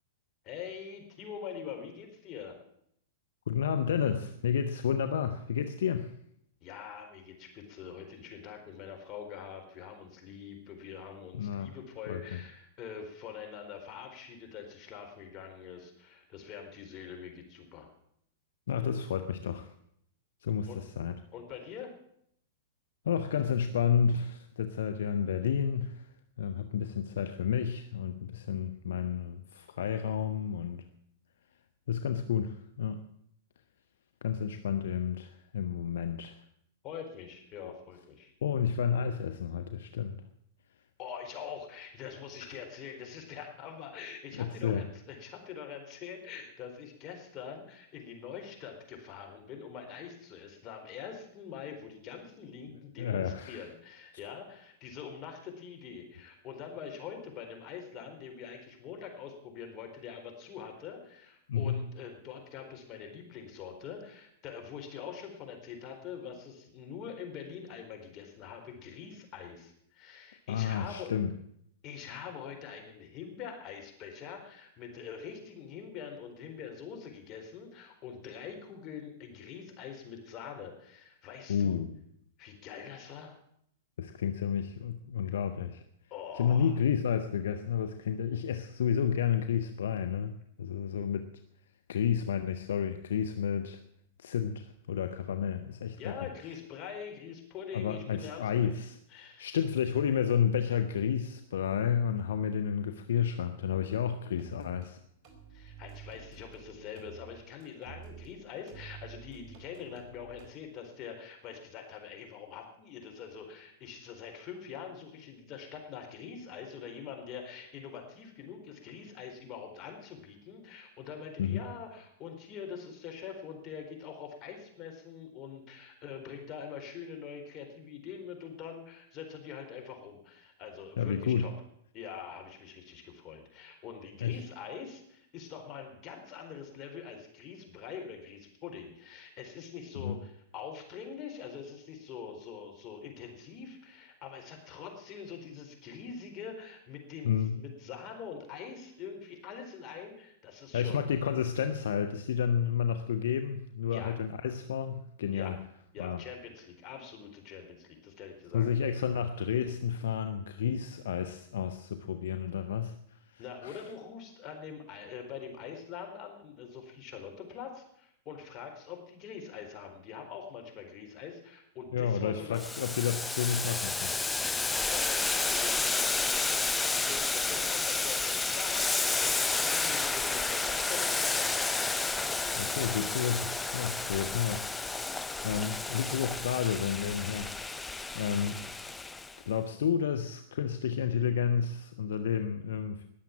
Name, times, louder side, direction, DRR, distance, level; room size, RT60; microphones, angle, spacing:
voice 1, 0.4-2.6 6.6-17.9 20.7-20.8 21.3-21.9 36.8-38.3 41.0-71.1 71.8-81.8 82.4-83.3 86.1-86.7 96.0-98.5 99.1-99.5 105.5-131.5 131.9-151.1 153.9-154.2 155.3-155.6 155.9-158.7 163.4-172.6 174.4-181.7 184.0-184.1, left 7 dB, 35° left, 3 dB, 4.4 m, -44 dB
voice 2, 3.5-6.1 11.3-11.7 12.1-12.4 18.7-19.7 20.4-21.2 23.0-26.1 26.4-30.9 31.9-33.0 34.2-36.4 37.6-37.7 38.4-40.2 42.4-42.5 44.3-44.8 53.0-53.7 61.5-61.8 70.5-71.3 81.5-82.0 84.0-85.8 86.4-91.3 91.9-93.8 94.2-96.1 97.7-105.0 121.4-121.6 131.0-131.5 134.2-134.4 140.0-140.2 147.2-147.6 150.7-155.6 156.0-156.2 158.5-163.8 171.9-174.2 182.5-187.5 188.1-188.6 189.5-193.1, left 8 dB, 70° left, 9 dB, 0.9 m, -31 dB
sound 1, 104.4-104.9 105.2-108.3 108.7-110.5, right 8 dB, 30° right, 4.7 m, -50 dB
Boiling, 172.6-189.4, left 3 dB, 10° left, 0.5 m, -31 dB
20.0 x 7.5 x 7.4 m, 0.70 s
hypercardioid pair, 110°, 0 cm